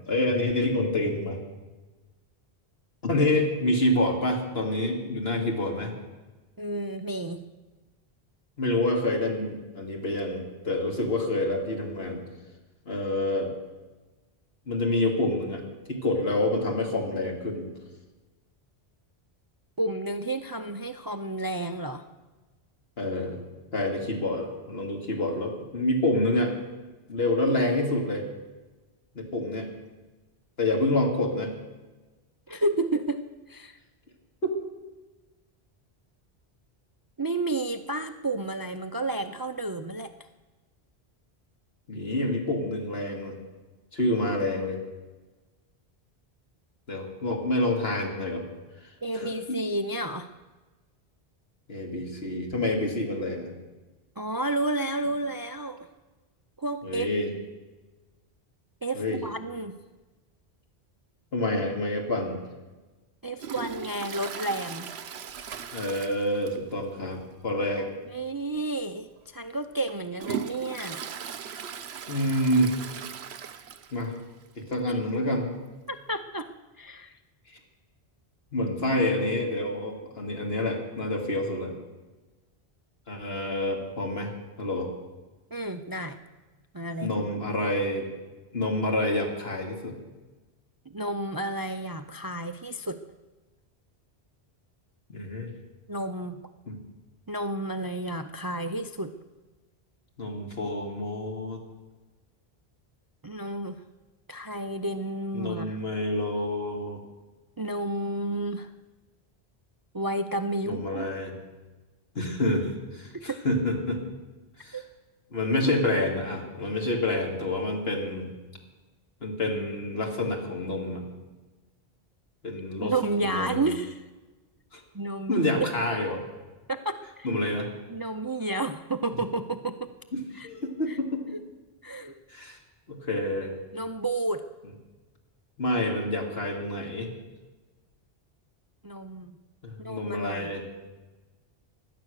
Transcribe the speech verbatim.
เอ้ยอันนี้อันนี้กดตีนป่ะอันนี้มีคีย์บอร์ดป่ะตอนนี้อยู่หน้าคีย์บอร์ดไหมอืมมีไม่รู้ว่าเคยเล่นอันนี้ไปยังแต่รู้สึกว่าเคยแล้วที่ทำงานเออมันจะมีอยู่ปุ่มหนึ่งอะที่กดแล้วมันทำให้คอมแรงขึ้นปุ่มหนึ่งที่ทำให้คอมแรงเหรอเออใช่ในคีย์บอร์ดลองดูคีย์บอร์ดแล้วมันมีปุ่มหนึ่งอะเร็วแล้วแรงที่สุดเลยในปุ่มเนี้ยแต่อย่าเพิ่งลองกดนะไม่มีป้าปุ่มอะไรมันก็แรงเท่าเดิมนั่นแหละมีมีปุ่มหนึ่งแรงชื่อมาแรงเลยเดี๋ยวบอกไม่ลองทายเลยเหรอ A B C เนี่ยเหรอ A B C ทำไม A B C มันแรงอ๋อรู้แล้วรู้แล้วพวก F เฮ้ย F เฮ้ยวันทำไมอ่ะทำไมอ่ะปั่น F วันไงลดแรงเออถูกต้องครับข้อแรกนี่ฉันก็เก่งเหมือนกันนะเนี่ยอืมมาอีกสักอันหนึ่งแล้วกันเหมือนไส้อันนี้เดี๋ยวอันนี้อันนี้แหละน่าจะเฟี้ยวสุดเลยเอ่อพร้อมไหมฮัลโหลอืมได้มาเลยนมอะไรนมอะไรหยาบคายที่สุดนมอะไรหยาบคายที่สุดอือนมนมอะไรหยาบคายที่สุดนมโฟโมดนมไทยเดนนมไมโลนมไวตามิลนมอะไรมันไม่ใช่แบรนด์นะมันไม่ใช่แบรนด์แต่ว่ามันเป็นมันเป็นลักษณะของนมอ่ะเป็นรสนมยานนมมันหยาบคายเหรอนมอะไรนะนมเหี่ยวโอเคนมบูดไม่มันหยาบคายตรงไหนนมนมอะไร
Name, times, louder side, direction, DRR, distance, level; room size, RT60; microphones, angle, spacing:
voice 1, 0.1-1.4 3.0-5.9 8.6-12.2 12.9-13.5 14.7-15.6 15.9-17.7 23.0-23.4 23.7-26.5 27.1-28.2 29.1-29.7 30.6-31.5 34.4-34.5 41.9-43.4 43.9-44.8 46.9-48.4 49.1-49.6 51.7-53.5 56.8-57.3 58.9-59.2 61.3-62.4 65.7-67.9 72.1-72.7 73.9-74.1 74.6-75.5 77.5-77.6 78.5-81.8 83.1-84.3 84.6-84.9 87.0-88.1 88.5-90.0 95.1-95.5 96.7-96.8 100.2-101.6 105.3-107.0 110.7-111.4 112.1-114.0 114.6-114.8 115.3-118.3 119.2-121.0 122.4-122.9 123.2-123.7 124.7-124.8 125.3-126.2 127.2-127.7 130.1-131.4 132.3-132.6 132.9-133.5 135.6-137.1 139.6-140.6, left 1 dB, 70° left, 1 dB, 2.6 m, -28 dB
voice 2, 6.6-7.4 19.8-22.0 32.5-33.8 37.2-40.1 49.0-50.3 54.2-55.9 56.6-57.1 58.8-59.8 63.2-64.9 68.1-71.0 75.9-76.5 76.8-77.2 85.5-86.2 86.7-87.1 90.9-93.0 95.9-96.4 97.3-99.1 103.2-103.8 104.3-105.8 107.6-108.7 109.9-111.1 113.3-113.4 114.7-114.8 122.8-124.0 124.9-125.5 126.7-127.3 127.9-129.9 130.3-130.5 130.9-131.0 131.8-132.2 133.7-134.4 138.8-139.4 139.8-140.5, right 2 dB, 30° right, 9 dB, 0.5 m, -31 dB
Toilet flush, 63.4-66.8 67.1-67.2 67.6-67.7 68.6-68.7 69.2-74.1 74.5-74.6 74.7-74.8 75.9-76.0, right 8 dB, 80° right, 1.1 m, -38 dB
17.0 x 12.0 x 6.5 m, 1.2 s
omnidirectional pair, 1.1 m